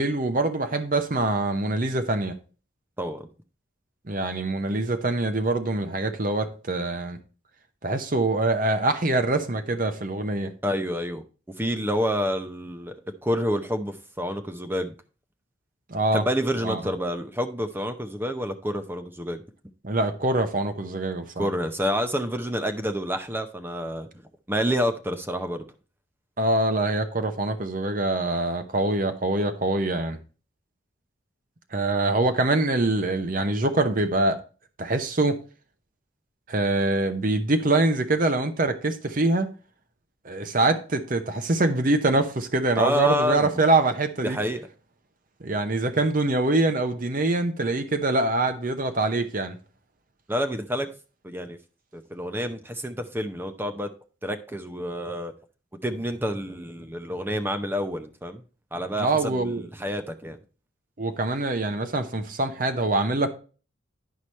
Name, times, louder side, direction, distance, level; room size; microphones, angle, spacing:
voice 1, 0.0-2.4 4.1-7.2 7.8-10.5 15.9-16.2 16.6-16.8 19.8-21.5 26.4-30.2 31.7-34.4 34.8-35.4 36.5-39.5 40.2-44.4 45.4-49.6 59.0-59.7 61.0-63.3, right 2 dB, 40° right, 0.8 m, -24 dB
voice 2, 3.0-3.3 10.6-11.2 11.6-12.9 13.2-15.0 16.1-19.4 21.4-24.1 24.5-25.7 42.8-43.6 44.2-44.7 50.3-50.9 51.2-51.6 51.9-53.9 54.2-55.3 55.8-58.4 58.7-60.4, equal, 10° right, 0.6 m, -28 dB
10.5 x 4.8 x 4.2 m
head